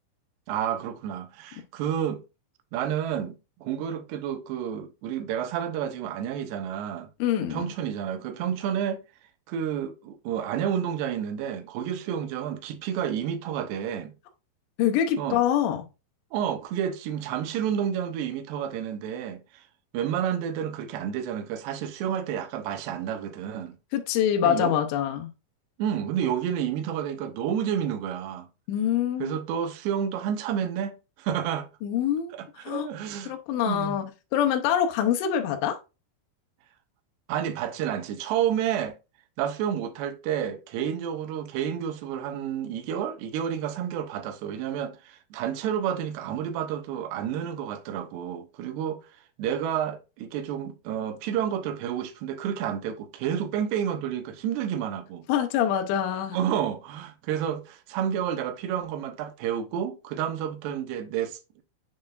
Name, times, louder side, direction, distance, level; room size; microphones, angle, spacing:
voice 1, 0.5-2.2 2.7-7.1 7.4-9.0 9.5-14.1 15.2-15.4 16.3-19.6 19.9-23.8 24.4-24.8 25.8-28.5 29.2-31.7 32.3-33.3 33.7-34.0 37.3-39.0 39.4-49.1 49.4-55.3 56.3-61.6, right 9 dB, 80° right, 2.6 m, -30 dB
voice 2, 7.2-7.7 14.8-15.8 23.9-25.3 28.7-29.4 31.8-32.3 32.6-32.9 33.3-34.0 34.3-35.8 55.3-56.4, left 10 dB, 80° left, 3.0 m, -25 dB
9.6 x 4.2 x 2.5 m
omnidirectional pair, 5.8 m